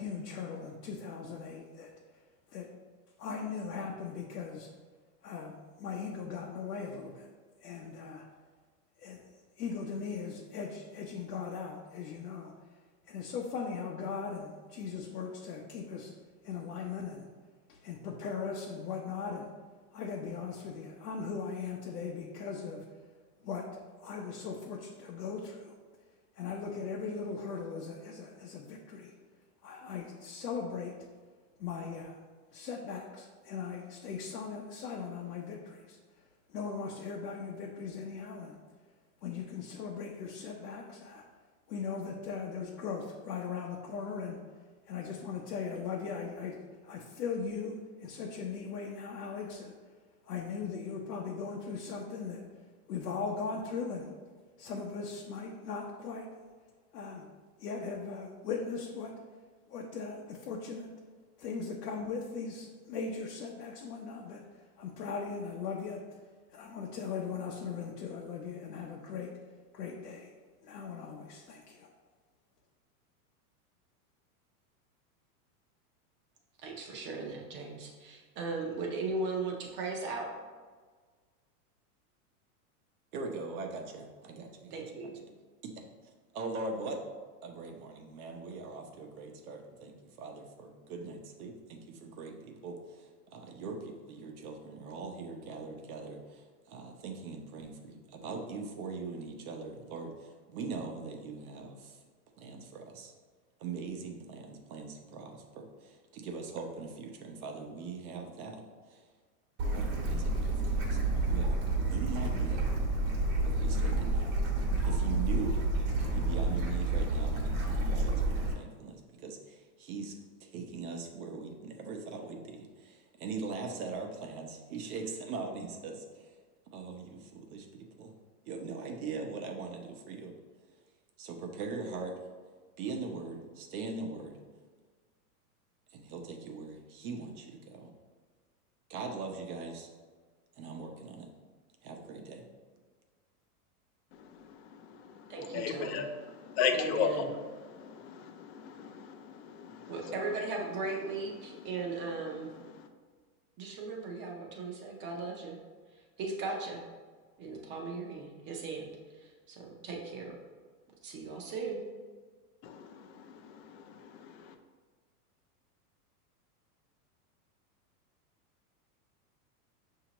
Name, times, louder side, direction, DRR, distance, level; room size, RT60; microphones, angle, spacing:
voice 1, 0.0-2.7 3.2-4.7 5.2-7.3 7.6-8.3 9.0-12.8 13.1-16.1 16.4-17.3 17.7-19.5 19.9-22.8 23.4-25.8 26.4-29.1 29.6-31.0 31.6-32.2 32.5-38.6 39.2-41.2 41.7-44.4 44.9-49.8 50.2-52.4 52.9-54.1 54.6-56.3 56.9-57.3 57.6-59.2 59.7-60.9 61.4-66.2 66.5-69.4 69.7-70.3 70.6-71.9, left 5 dB, 85° left, -1 dB, 0.7 m, -39 dB
voice 2, 76.6-80.3 84.7-85.1 145.3-146.1 146.7-147.3 149.9-152.5 153.6-155.6 156.2-156.8 157.4-158.9 159.2-160.4 161.0-161.8, right 3 dB, 25° right, 0 dB, 0.6 m, -37 dB
voice 3, 83.1-85.3 85.6-85.7 86.0-87.0 87.4-102.0 102.4-103.1 103.6-108.6 108.9-109.1 109.7-111.0 111.3-111.6 111.9-112.7 113.4-114.2 114.8-115.5 116.1-126.3 126.7-128.1 128.5-130.4 131.2-132.2 132.8-134.4 135.9-137.9 138.9-139.9 140.6-141.3 141.8-142.4, right 4 dB, 65° right, 3 dB, 0.9 m, -41 dB
Bird / Stream, 109.6-118.5, right 2 dB, 45° right, 1.1 m, -29 dB
voice 4, 145.5-146.0 146.5-147.2 147.8-149.9 162.6-163.9 164.5-164.6, left 6 dB, 45° left, 6 dB, 0.5 m, -35 dB
5.9 x 2.8 x 2.9 m, 1.5 s
supercardioid pair, 140°, 47 cm